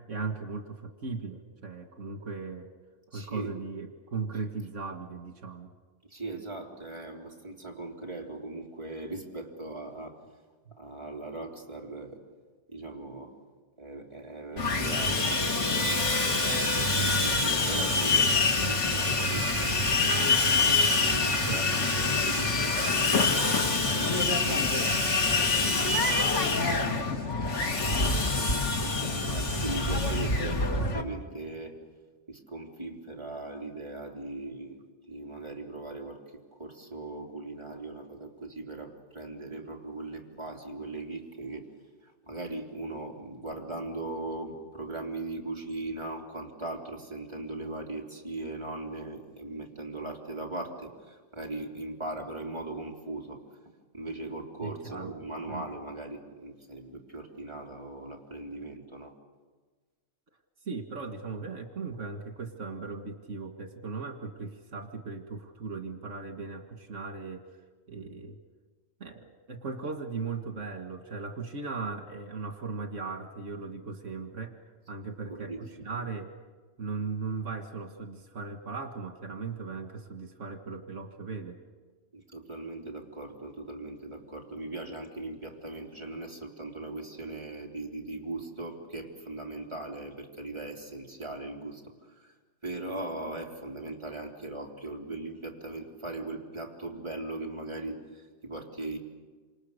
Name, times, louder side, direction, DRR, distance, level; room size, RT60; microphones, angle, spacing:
voice 1, 0.1-2.7 3.1-5.7 10.7-10.8 14.5-14.7 15.1-15.2 21.4-21.6 54.6-55.1 55.5-55.6 60.7-67.4 67.9-68.4 69.0-74.6 74.9-76.3 76.8-81.6, right 4 dB, 85° right, 5 dB, 2.1 m, -37 dB
voice 2, 3.1-3.5 6.0-10.2 10.8-12.2 12.7-13.4 13.8-24.9 25.5-27.2 27.6-31.8 32.3-34.8 35.1-36.2 36.6-41.7 42.0-53.4 53.9-59.1 75.3-75.9 82.1-92.3 92.6-99.0, right 2 dB, 25° right, -1 dB, 3.4 m, -39 dB
Sawing, 14.6-31.0, left 3 dB, 75° left, 2.2 m, -26 dB
27.5 x 27.0 x 6.7 m, 1.4 s
omnidirectional pair, 1.2 m